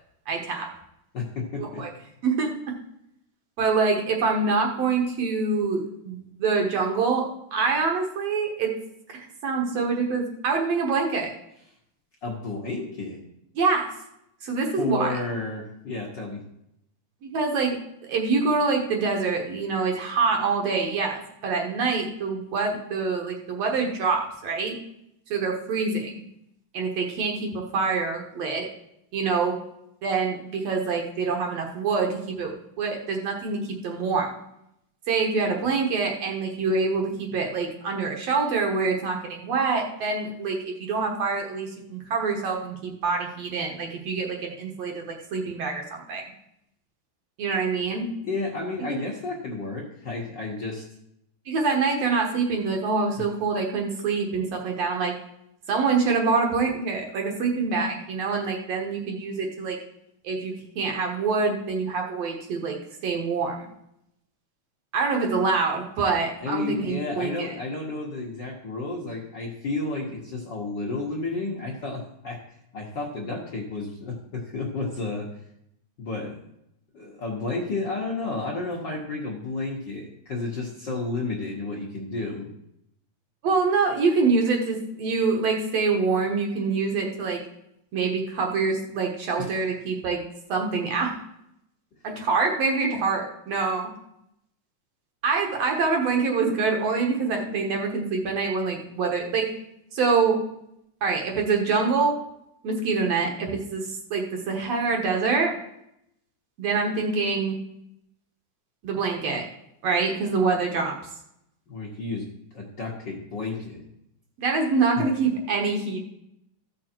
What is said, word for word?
I tap real quick. But like, if I'm not going to the jungle, I honestly, it's gonna sound so ridiculous. I would bring a blanket. A blanket? Yes. So this is or, why. Yeah, tell me. Because like, if you go to like the desert, you know, it's hot all day, yes. But at night, the what the like the weather drops, right? So they're freezing, and if they can't keep a fire lit, you know, then because like they don't have enough wood to keep it lit, there's nothing to keep them warm. Say if you had a blanket and like you were able to keep it like under a shelter where it's not getting wet, then like if you don't have fire, at least you can cover yourself and keep body heat in. Like if you get like an insulated like sleeping bag or something. You know what I mean? Yeah, I mean, I guess that could work. I, I just... Because at night they're not sleeping. They're like, oh, I was so cold I couldn't sleep and stuff like that. I'm like, someone should have bought a blanket, like a sleeping bag, you know? And like then you could use it to like, if you can't have wood, then you have a way to like stay warm. I don't know if it's allowed, but I I'm mean, thinking yeah, blanket. I don't, I don't know the exact rules. Like, I feel like it's just a little limiting. I thought I, I thought the duct tape was was a, but... A blanket? I don't know. I don't know if I'd bring a blanket because it's just so limited in what you can do. Well, no, you can use it to you like stay warm. You can use it to like maybe cover your like shelter to keep like something out. A tarp? Maybe a tarp. No. I I thought a blanket was good only because they never can sleep at night when like weather like so. All right, if it's a jungle, mosquito net. If it's this like the Sahara Desert. Then I'm thinking the blanket, right? Because the weather drops. Or you can use a duct tape blanket. That is not going to keep any heat.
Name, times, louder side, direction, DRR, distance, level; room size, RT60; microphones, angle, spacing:
voice 1, 0.3-0.7 1.6-1.9 2.2-2.7 3.6-8.7 9.1-11.3 13.6-13.9 14.4-15.1 17.2-24.8 25.3-26.1 26.7-28.7 29.1-29.6 30.0-34.3 35.1-46.2 47.4-48.1 48.9-49.0 51.5-55.1 55.7-59.8 60.2-62.8 63.0-63.7 64.9-67.5 83.4-87.4 87.9-90.2 90.5-91.2 92.0-93.9 95.2-99.5 99.9-100.4 101.0-102.2 102.6-105.5 106.6-107.6 108.8-109.5 109.8-111.0 114.4-116.0, right 4 dB, 65° right, 1 dB, 2.1 m, -25 dB
voice 2, 1.1-1.9 12.2-13.2 14.8-16.4 48.2-50.8 66.4-72.4 72.7-75.3 76.0-76.4 76.9-82.5 89.4-89.5 111.7-112.2 112.5-113.8, left 3 dB, 50° left, -2 dB, 1.4 m, -31 dB
14.0 x 6.5 x 4.4 m, 0.79 s
omnidirectional pair, 3.5 m